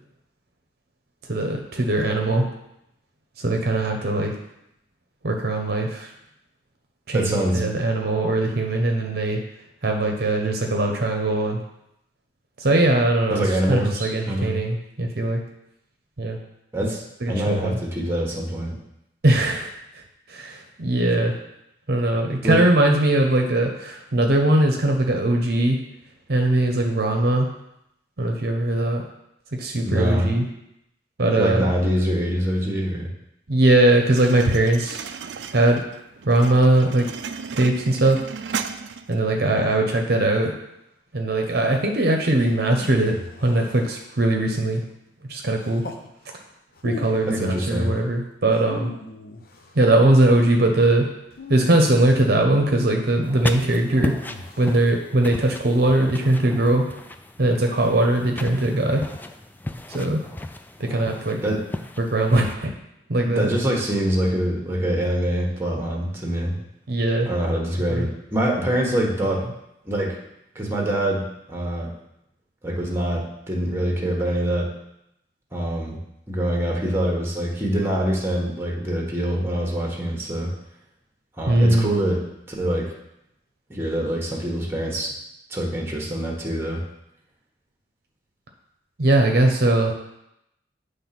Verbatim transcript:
to the to their animal, so they kind of have to like work around life, changing sounds... the animal or the human, and then they have like a just like a love triangle. And so yeah, I don't know. It's, it's like kind of just like entertaining. Mm-hmm. I feel like, yeah. That's I might have to do that at some point. Yeah, I don't know. It kind of yeah. reminds me of like a another one. Is kind of like an O G anime. It's like Ranma. I don't know if you ever heard that. It's like super no. O G. But like uh, nineties or eighties O G. Or... Yeah, because like my parents had Ranma like tapes and stuff, and then like I, I would check that out, and like I, I think they actually remastered it on Netflix really recently, which is kind of cool. Recolored, remastered, whatever. But um, yeah, that one's an O G, but the it's kind of similar to that one because like the, the main character when they're when they touch cold water they turn into a girl, and then it's like hot water they turn into a guy. So they kind of have to like that, work around like like that. That just like seems like a like an anime plotline to me. Yeah. I don't know how to describe it. My parents like thought like because my dad uh like was not didn't really care about any of that. Um, growing up, he thought it was like he did not understand like the appeal when I was watching it. So um, mm. it's cool to to like hear that like some people's parents took interest in that too, though. Yeah, I guess so.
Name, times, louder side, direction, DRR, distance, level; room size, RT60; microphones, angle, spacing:
voice 1, 1.3-2.5 3.4-4.3 5.2-6.1 7.1-9.4 9.8-11.6 12.6-15.4 16.2-16.4 17.2-17.8 19.2-20.0 20.3-21.3 21.9-25.8 26.3-27.5 28.2-29.0 29.6-30.4 31.2-31.7 33.5-35.1 35.5-35.8 36.2-37.1 37.5-38.2 39.1-40.5 41.1-44.8 45.3-45.8 46.8-48.9 49.7-51.1 51.5-54.1 54.6-56.8 57.4-59.0 59.9-60.2 60.8-61.4 62.0-62.7 63.1-63.5 66.9-67.3 67.9-68.1 81.5-81.9 89.0-89.9, right 1 dB, 60° right, 2 dB, 0.8 m, -20 dB
voice 2, 7.1-7.6 13.3-14.5 16.7-18.7 22.4-22.6 29.8-30.3 31.4-33.1 47.3-48.0 61.4-61.6 63.2-66.6 67.2-69.4 69.8-70.1 70.5-71.9 72.6-74.7 75.5-76.0 76.3-80.5 81.4-82.2 82.6-82.9 83.7-85.1 85.5-86.8, right 1 dB, 15° right, -1 dB, 1.3 m, -24 dB
dinner wagon, 34.2-39.2, right 6 dB, 80° right, 0.4 m, -34 dB
sound 1, 42.3-44.3 45.6-46.1 46.7-47.4 48.5-49.8 51.3-52.5 54.1-54.9, left 3 dB, 55° left, 0.8 m, -39 dB
sound 2, 53.2-62.5, left 1 dB, 10° left, 0.3 m, -34 dB
9.1 x 3.3 x 5.8 m, 0.83 s
head